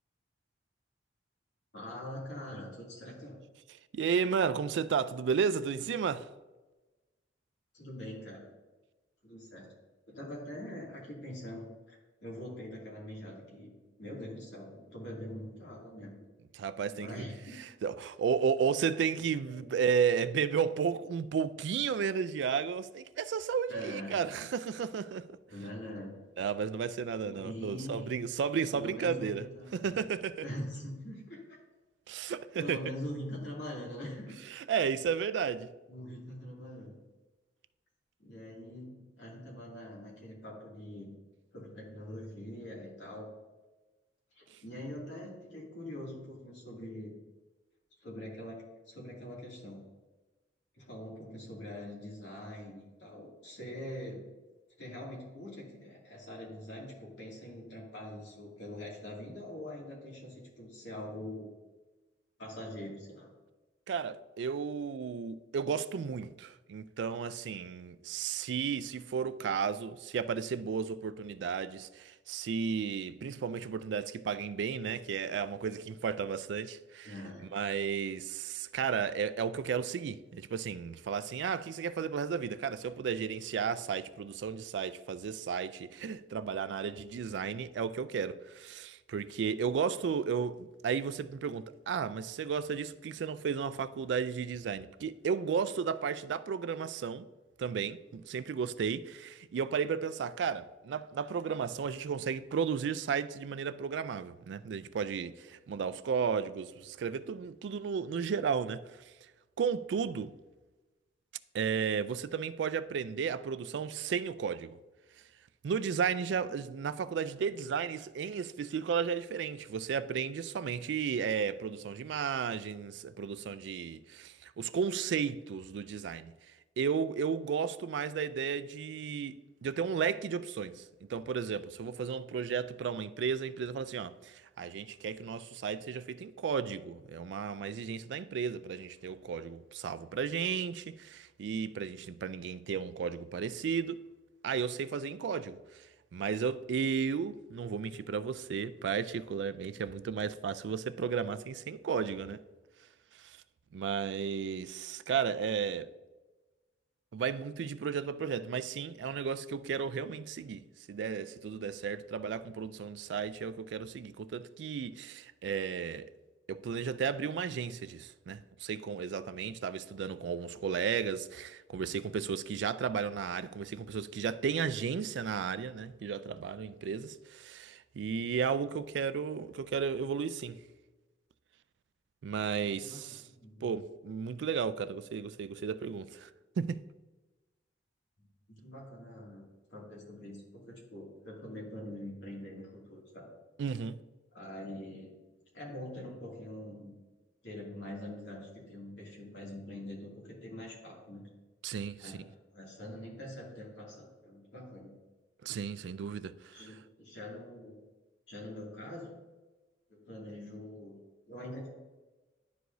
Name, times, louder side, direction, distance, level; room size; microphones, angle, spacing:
voice 1, 1.7-3.4 7.7-8.5 9.2-9.7 10.1-13.7 14.0-16.3 16.9-17.6 19.5-19.7 23.7-24.2 25.5-26.2 27.2-28.2 28.7-29.9 30.4-31.6 32.6-34.4 35.9-37.0 38.2-41.2 41.5-43.3 44.3-47.2 48.0-49.8 50.7-54.2 54.8-61.5 62.4-63.3 77.0-77.5 182.6-183.7 188.2-193.3 194.3-195.1 195.5-196.9 197.4-201.3 202.0-202.2 202.5-204.9 206.5-207.9 208.3-209.1 209.9-211.0 211.3-211.7, left 1 dB, 85° left, 2.4 m, -44 dB
voice 2, 3.9-6.3 16.5-17.2 17.8-25.3 26.4-30.4 32.1-32.8 34.5-35.7 63.9-77.1 77.5-97.2 97.6-108.8 109.6-110.3 111.5-114.7 115.6-126.3 126.8-129.4 129.6-130.8 131.1-144.0 144.4-145.6 146.1-152.4 153.7-155.9 157.1-166.1 166.5-180.6 182.2-183.2 183.6-186.3 186.6-186.8 193.6-194.0 201.6-202.1 205.4-206.5, right 6 dB, 75° right, 0.3 m, -33 dB
11.0 x 4.7 x 2.6 m
head